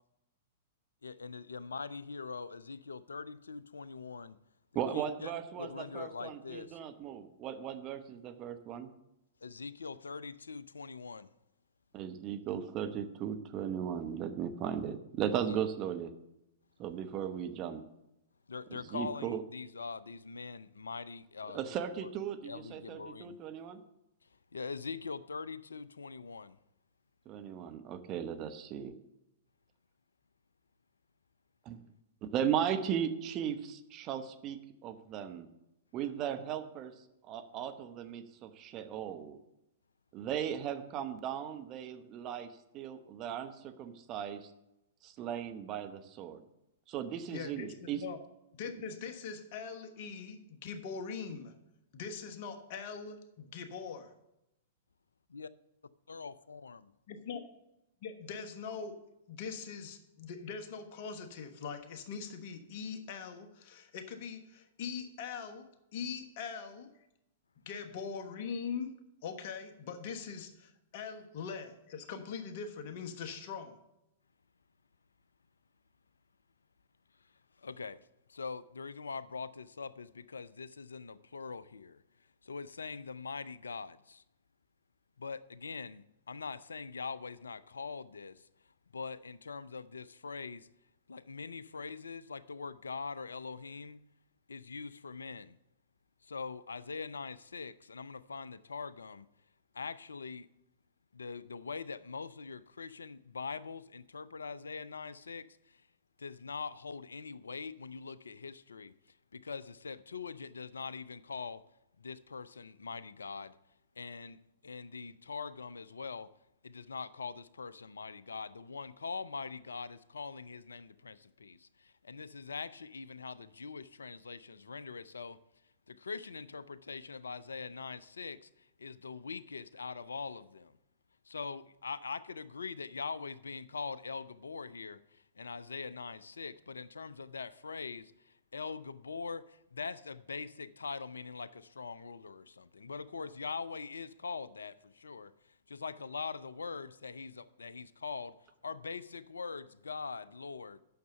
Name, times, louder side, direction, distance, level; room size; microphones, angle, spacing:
voice 1, 1.0-4.4 4.9-5.3 5.6-6.8 9.4-11.3 18.5-21.6 22.0-22.1 22.5-23.4 24.5-26.6 55.3-55.5 56.1-56.9 77.6-78.0 78.3-82.0 82.4-84.2 85.2-88.5 88.9-90.7 91.1-94.0 94.5-95.6 96.2-99.3 99.7-100.5 101.1-105.8 106.2-108.9 109.3-111.6 112.0-113.6 114.0-116.3 116.6-125.4 125.9-130.7 131.3-145.3 145.7-148.4 148.6-150.8, left 5 dB, 80° left, 0.5 m, -43 dB
voice 2, 4.7-8.9 11.9-16.1 16.8-17.8 18.7-19.4 21.5-23.8 27.3-28.9 31.6-31.8 32.2-35.5 35.9-36.9 37.2-39.4 40.1-44.5 45.0-46.4 46.9-48.0, right 9 dB, 35° right, 0.9 m, -37 dB
voice 3, 47.3-48.2 48.5-51.5 51.9-54.1 57.1-57.4 58.0-59.0 59.3-65.7 65.9-66.9 67.6-69.0 69.2-73.8, left 6 dB, 50° left, 1.2 m, -42 dB
9.3 x 6.5 x 6.8 m
figure-of-eight pair, 110°, 0 cm